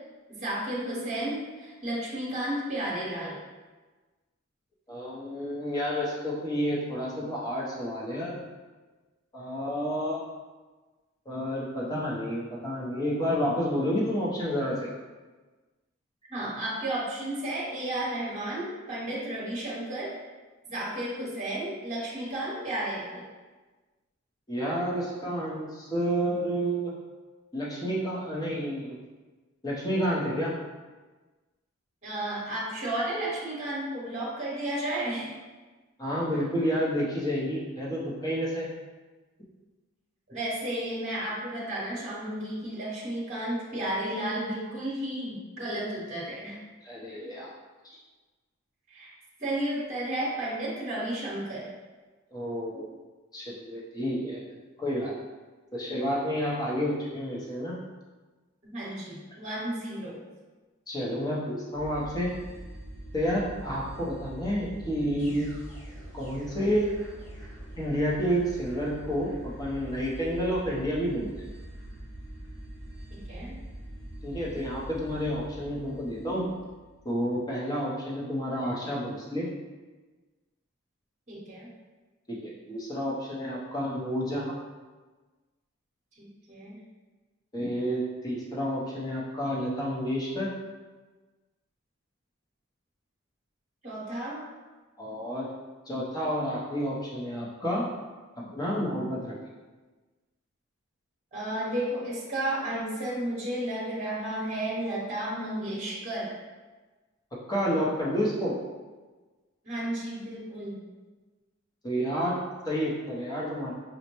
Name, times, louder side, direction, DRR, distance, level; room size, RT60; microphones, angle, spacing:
voice 1, 0.4-3.4 16.3-20.1 20.7-23.2 32.0-35.3 40.3-46.6 48.9-49.1 49.4-51.6 58.6-60.2 73.3-73.5 81.3-81.7 86.2-86.8 93.8-94.4 101.3-106.3 109.6-110.8, right 1 dB, 35° right, -6 dB, 0.9 m, -32 dB
voice 2, 4.9-8.4 9.3-10.2 11.3-14.9 24.5-26.9 27.5-28.9 29.6-30.5 36.0-38.7 46.8-47.5 47.8-48.0 52.3-52.9 53.3-54.4 54.8-55.1 55.7-57.8 60.9-62.3 63.1-65.5 66.1-66.9 67.8-71.3 74.2-76.5 77.0-79.5 82.3-84.5 87.5-90.5 95.0-95.5 95.9-97.9 98.5-99.3 107.5-108.5 111.8-112.4 112.6-113.7, equal, 20° left, -6 dB, 0.7 m, -30 dB
sound 1, 61.7-77.1, right 1 dB, 65° left, 1.1 m, -43 dB
5.1 x 2.1 x 3.0 m, 1.3 s
head